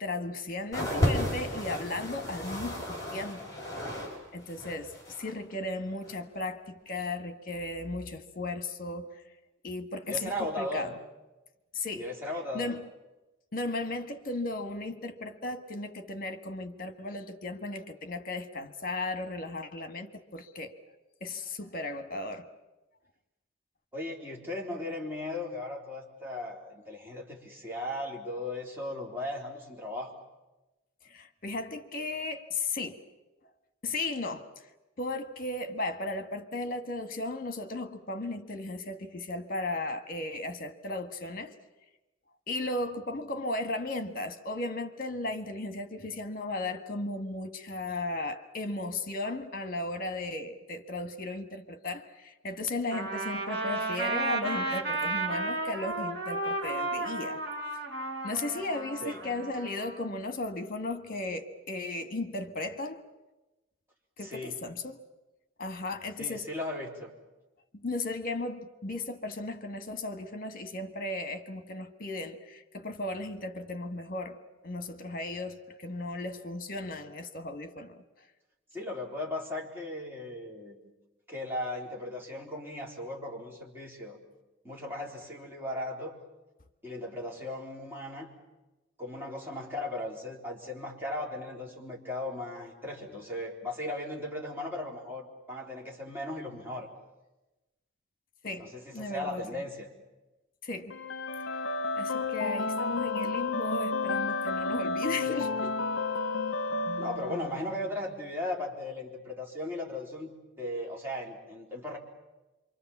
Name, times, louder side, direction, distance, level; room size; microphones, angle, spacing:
voice 1, 0.0-3.4 4.3-9.1 9.6-11.0 11.7-12.1 12.5-12.8 13.5-20.8 21.2-22.5 31.1-33.0 33.8-34.5 35.0-41.5 42.5-57.4 58.2-63.0 64.2-65.0 65.6-66.5 67.7-78.0 98.4-99.6 100.6-101.0 101.9-105.8, left 2 dB, 45° left, 1.6 m, -35 dB
sound 1, 0.7-4.2 4.4-5.3 6.1-6.2, left 1 dB, 20° left, 5.8 m, -33 dB
voice 2, 10.1-10.9 11.9-12.8 23.9-30.1 59.0-59.2 64.2-64.6 66.2-67.1 78.7-80.8 81.3-84.2 84.6-86.2 86.8-88.3 89.0-96.9 98.6-99.9 107.0-112.0, left 1 dB, 10° right, 4.1 m, -37 dB
Trumpet, 52.9-60.0, right 2 dB, 55° right, 3.5 m, -33 dB
sound 2, 100.9-107.9, left 3 dB, 65° left, 0.9 m, -31 dB
26.5 x 25.0 x 7.3 m
head